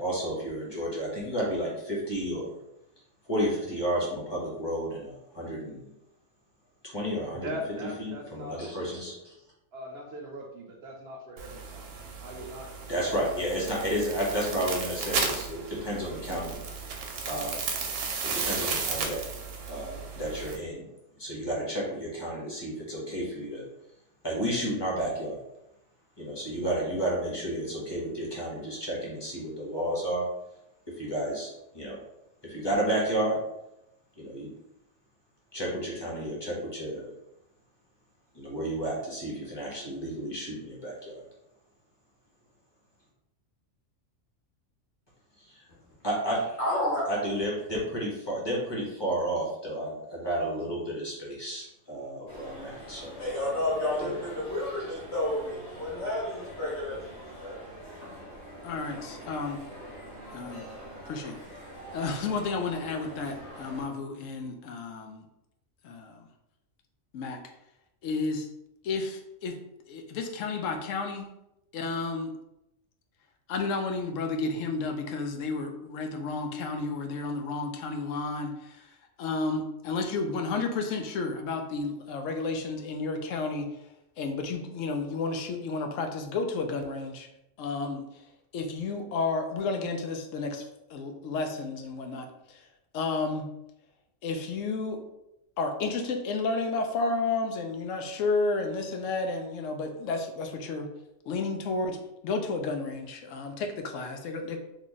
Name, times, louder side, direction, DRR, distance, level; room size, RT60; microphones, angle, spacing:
voice 1, 0.0-2.5 3.3-5.9 6.8-7.5 8.0-9.3 12.9-16.6 17.2-17.6 18.2-19.2 19.7-20.9 21.2-23.6 24.2-25.4 26.2-30.3 31.0-31.5 31.7-32.0 32.4-33.4 34.2-34.5 35.5-37.0 38.3-41.2 45.5-45.6 46.0-46.5 47.1-53.0 54.0-54.2, right 1 dB, 20° left, -5 dB, 1.1 m, -31 dB
voice 2, 7.3-8.6 9.7-12.7 13.0-13.2 13.7-13.9, equal, 60° right, 1 dB, 0.8 m, -40 dB
sound 1, 11.4-20.6, right 5 dB, 85° right, 1.0 m, -34 dB
voice 3, 46.6-47.0 53.2-57.0 57.4-57.5, left 1 dB, 60° left, -8 dB, 1.2 m, -30 dB
sound 2, 52.3-63.9, equal, 40° left, 1.3 m, -44 dB
voice 4, 58.6-59.6 60.3-60.7 61.1-61.4 61.9-65.3 65.8-66.3 67.1-67.4 68.0-68.5 68.8-69.6 69.9-71.3 71.7-72.3 73.5-87.3 87.6-88.2 88.5-92.7 92.9-93.5 94.2-95.0 95.6-100.9 101.3-102.0 102.2-104.6, left 3 dB, 80° left, 5 dB, 0.9 m, -32 dB
3.1 x 2.3 x 3.9 m, 0.85 s
omnidirectional pair, 1.3 m